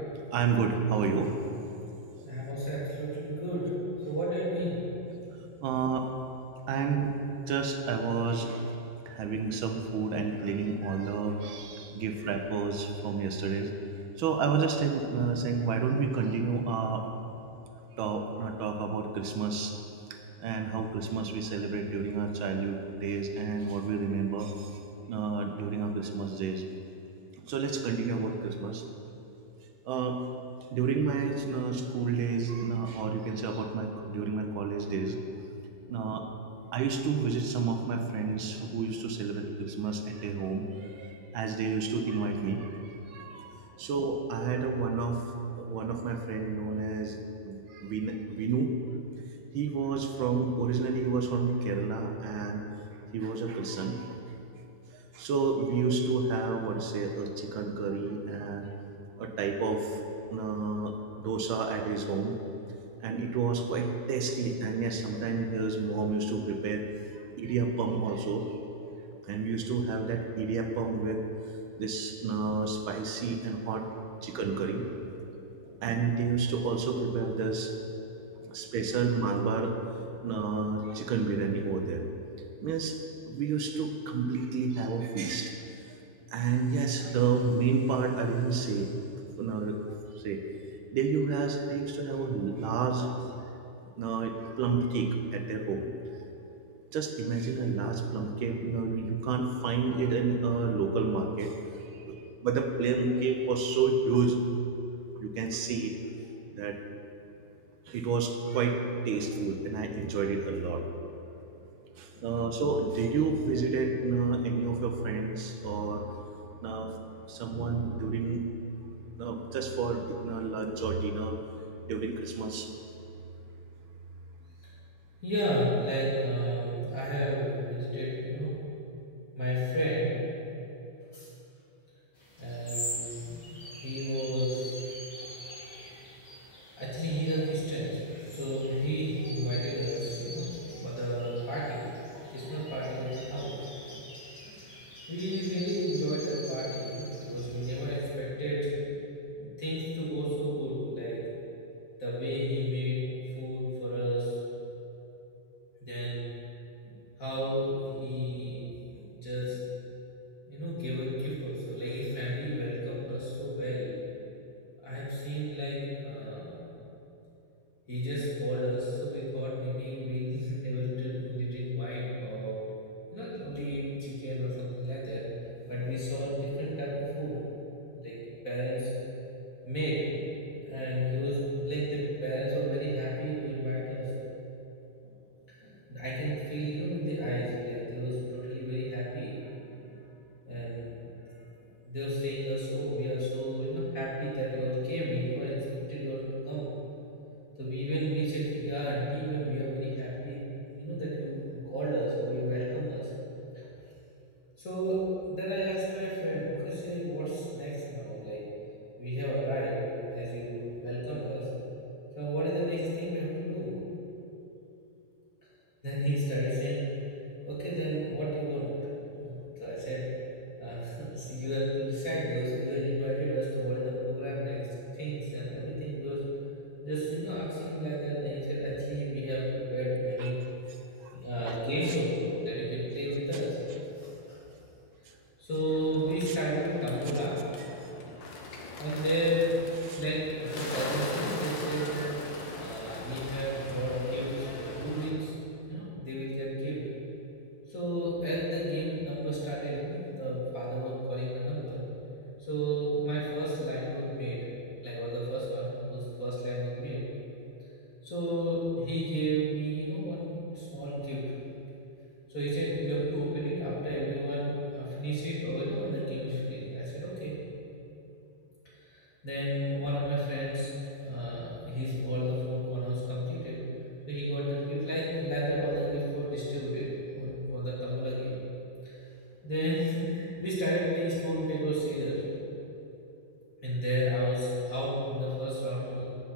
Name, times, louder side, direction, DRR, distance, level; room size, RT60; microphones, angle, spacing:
voice 1, 0.3-1.4 5.6-6.1 6.7-7.2 7.5-13.7 14.2-17.1 18.0-19.8 20.1-24.8 25.1-26.6 27.5-28.8 29.8-30.2 30.7-35.2 35.9-36.3 36.7-43.5 43.8-47.2 47.4-48.7 49.5-52.6 53.1-54.2 54.9-58.7 59.2-60.0 60.3-62.4 63.0-66.9 67.1-68.9 69.2-71.2 71.8-73.9 74.2-74.9 75.8-77.7 78.5-79.8 80.2-82.0 82.6-83.0 83.2-85.6 85.9-86.0 86.3-88.9 89.4-89.8 90.1-90.4 90.9-93.3 94.0-95.9 96.1-96.2 96.9-104.4 105.2-105.9 106.5-106.8 107.9-110.9 112.0-116.2 116.6-117.0 117.3-118.4 119.2-121.4 121.8-122.7 230.2-230.3 230.7-230.8 231.0-231.2 231.5-231.6 231.8-231.9 236.3-236.4 237.8-238.2 239.8-240.0 240.6-240.7, right 5 dB, 85° right, 5 dB, 1.5 m, -30 dB
voice 2, 2.2-3.7 4.0-4.8 5.1-5.2 11.9-12.0 35.9-36.0 43.2-43.3 43.7-43.9 75.6-75.8 78.4-78.5 102.1-102.2 111.5-111.6 112.1-112.2 117.4-117.5 125.2-128.6 129.3-130.1 131.1-131.3 132.4-133.5 133.8-134.7 136.8-141.9 142.3-143.6 143.9-144.0 144.4-144.6 145.1-148.9 149.4-151.2 152.0-153.0 153.4-154.4 155.8-156.3 156.8-156.9 157.2-158.7 158.9-159.6 160.5-163.9 164.2-164.3 164.8-166.6 167.9-172.6 173.1-175.2 175.7-177.4 178.0-178.1 178.4-178.9 179.6-180.2 180.6-184.1 185.6-189.3 189.8-189.9 190.5-191.1 191.9-196.7 197.6-200.4 200.8-203.0 203.5-203.6 204.6-205.0 205.3-208.4 209.0-211.5 212.2-213.7 215.8-216.9 217.5-218.7 219.1-220.1 220.6-224.6 224.9-226.2 226.8-230.4 231.1-233.6 234.0-234.4 235.4-237.3 238.8-239.5 240.0-242.1 242.5-245.3 245.7-246.8 247.7-251.8 252.5-254.4 254.6-257.0 258.0-261.2 262.3-267.3 268.8-273.6 274.1-278.3 278.8-279.0 279.4-282.2 283.6-286.0, equal, 40° left, -8 dB, 2.7 m, -32 dB
sound 1, 132.2-148.0, left 1 dB, 20° left, 1.8 m, -44 dB
Bird, 235.7-245.1, left 3 dB, 70° left, 1.6 m, -40 dB
8.1 x 5.7 x 7.2 m, 2.9 s
omnidirectional pair, 2.2 m